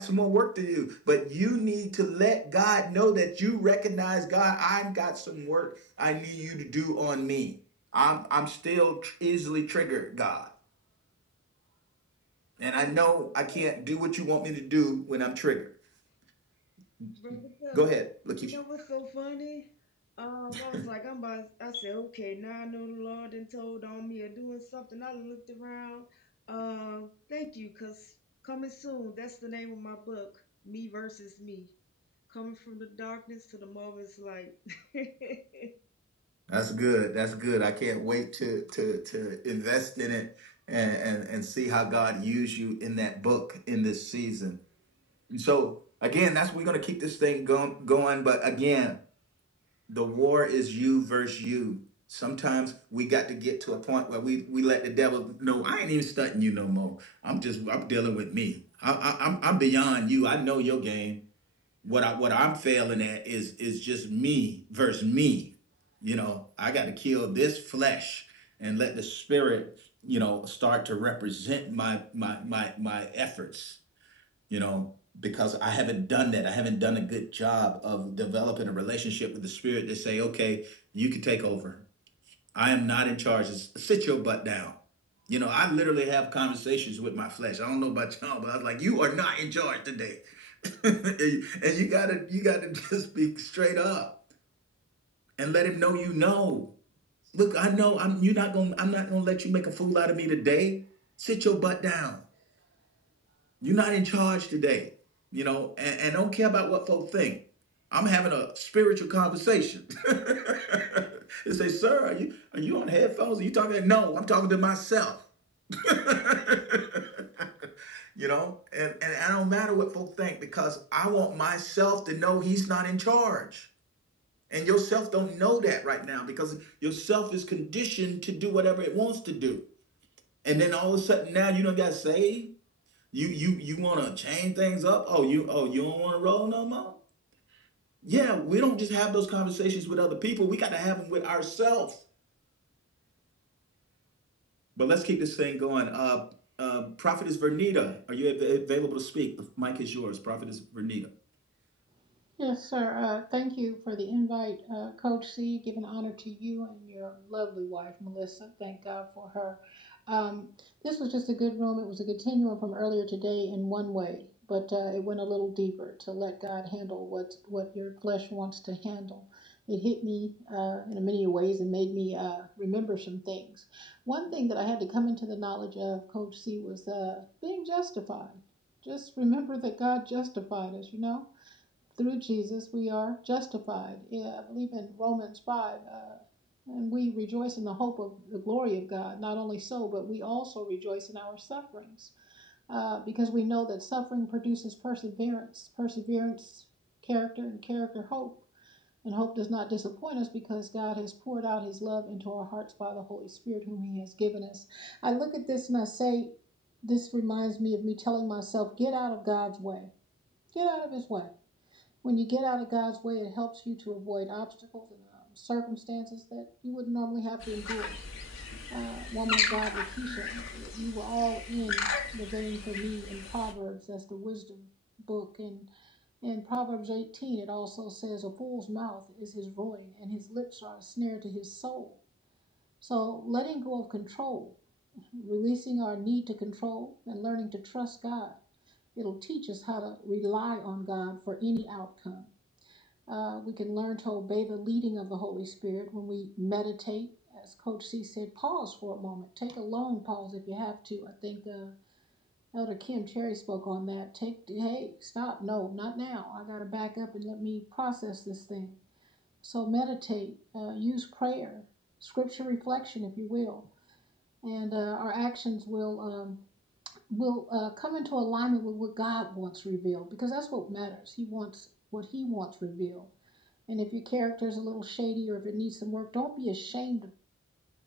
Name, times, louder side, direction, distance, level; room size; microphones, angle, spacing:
voice 1, 0.0-5.7 6.0-7.5 7.9-10.5 12.6-15.7 17.0-17.4 17.7-18.5 20.5-20.8 36.5-44.6 45.3-45.7 46.0-49.0 49.9-51.8 52.1-61.2 61.8-65.5 66.0-68.2 68.6-69.7 70.0-73.7 74.5-74.9 75.2-81.7 82.5-84.7 85.3-94.1 95.4-96.6 97.3-100.8 101.2-102.2 103.6-104.9 105.3-107.4 107.9-115.2 115.7-117.5 117.8-123.7 124.5-129.6 130.4-132.5 133.1-136.9 138.0-142.0 144.8-146.2 146.6-151.1, right 3 dB, 60° right, 1.0 m, -27 dB
voice 2, 17.2-17.9 18.4-19.7 20.2-28.1 28.4-30.3 30.6-31.7 32.3-35.7, left 3 dB, 55° left, 0.9 m, -40 dB
voice 3, 152.4-178.4 178.8-181.6 182.0-186.2 186.7-192.1 192.3-196.6 197.0-198.3 198.6-198.8 199.0-206.3 206.8-209.9 210.5-211.3 212.0-218.0 218.7-224.7 225.1-225.9 226.2-231.9 232.8-234.5 234.9-238.3 239.0-242.3 242.7-242.8 243.1-251.7 252.5-258.8 259.4-261.6 262.0-263.6 264.4-266.3 267.1-271.7 271.9-273.1 273.7-277.1, right 1 dB, 25° right, 0.9 m, -34 dB
sound 1, 217.4-223.5, left 5 dB, 75° left, 1.2 m, -35 dB
9.8 x 3.8 x 3.4 m
head